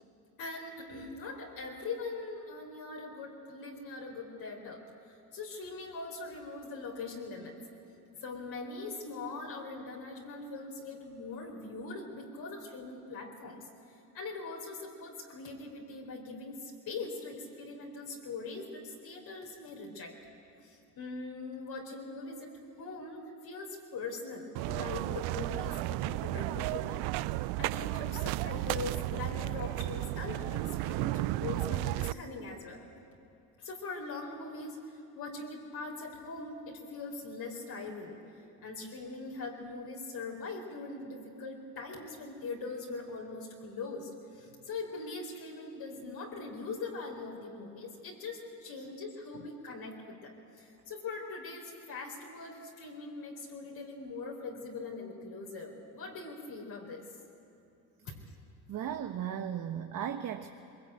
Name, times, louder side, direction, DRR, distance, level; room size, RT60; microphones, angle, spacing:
voice 1, 0.4-7.6 8.1-13.6 14.1-20.2 20.6-27.0 27.6-32.8 33.6-38.2 38.6-57.0 58.1-58.2, left 3 dB, 50° left, -1 dB, 4.2 m, -42 dB
Steps sand, 24.6-32.1, right 18 dB, 60° right, 0.6 m, -33 dB
voice 2, 58.7-60.5, right 9 dB, 45° right, 5 dB, 1.3 m, -36 dB
22.0 x 21.5 x 9.0 m, 2.6 s
supercardioid pair, 85°, 44 cm